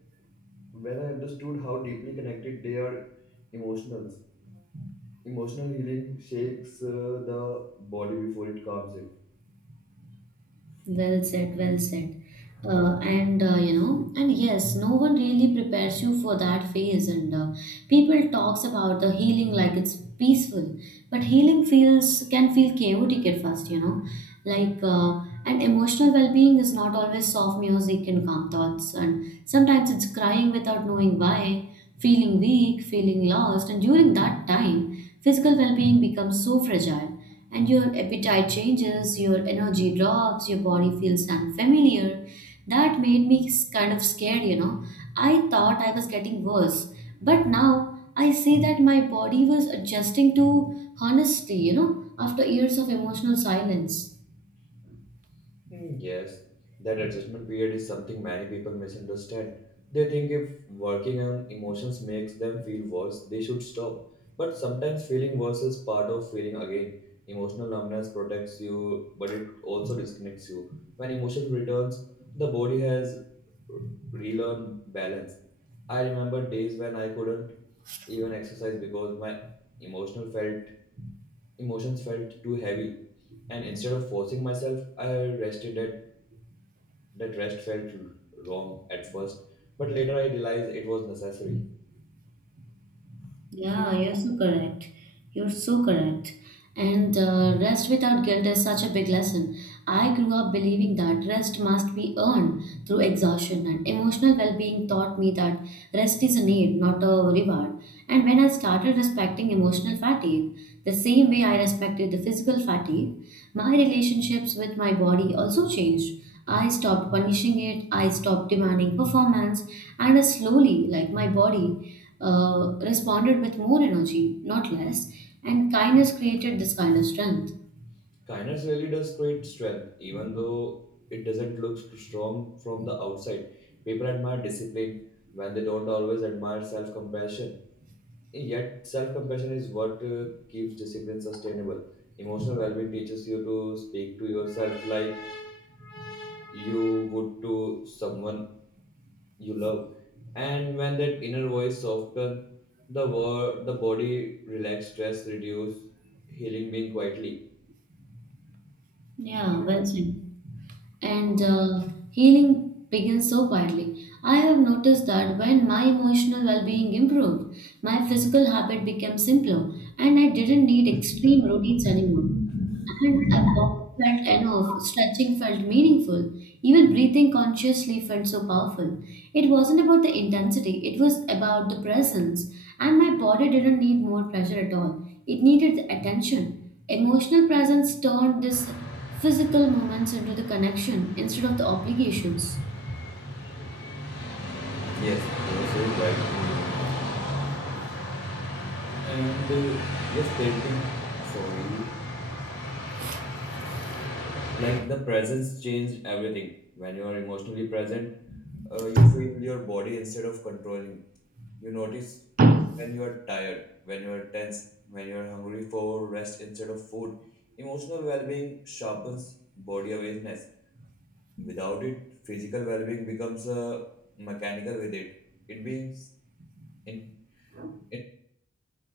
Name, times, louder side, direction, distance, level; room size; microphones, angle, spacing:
voice 1, 0.7-3.0 3.5-4.1 5.2-9.1 55.7-56.4 56.8-59.5 59.9-64.0 64.4-66.9 67.3-70.6 71.0-72.0 72.3-73.2 73.7-73.8 74.1-75.3 75.9-77.5 78.1-79.4 79.8-80.6 81.6-82.9 83.5-86.0 87.1-88.1 88.4-89.3 89.8-91.6 93.2-93.3 93.8-93.9 128.3-130.8 131.1-133.4 133.9-135.0 135.3-137.5 138.3-141.8 142.2-148.5 149.4-149.9 150.3-152.4 152.9-155.8 156.3-157.4 159.5-159.8 170.8-171.4 171.6-173.8 174.6-174.8 194.1-196.3 199.0-201.0 201.2-201.9 204.6-206.5 206.8-211.0 211.6-212.2 212.8-214.6 214.9-217.1 217.6-219.3 219.6-220.4 221.4-222.0 222.3-223.8 224.2-225.1 225.5-226.1 226.9-227.1 227.9-228.0, equal, 20° left, 0.7 m, -31 dB
voice 2, 10.9-12.1 12.6-29.2 29.5-31.7 32.0-34.9 35.2-37.2 37.5-46.8 47.2-54.1 73.8-74.1 77.9-78.0 81.0-81.1 83.7-83.8 91.5-91.6 93.5-94.7 95.4-96.2 96.8-107.7 108.1-110.5 110.9-116.1 116.5-121.8 122.2-127.5 142.4-142.5 159.2-160.2 161.0-172.2 173.0-173.7 174.0-174.7 175.0-176.3 176.6-185.0 185.3-186.5 186.9-188.8 189.2-192.6 197.7-197.9 203.0-203.2 209.0-209.1 212.4-212.7 227.6-227.7, right 3 dB, 40° right, 0.5 m, -22 dB
sound 1, 188.5-204.8, equal, 50° left, 1.0 m, -33 dB
4.5 x 3.6 x 2.9 m
head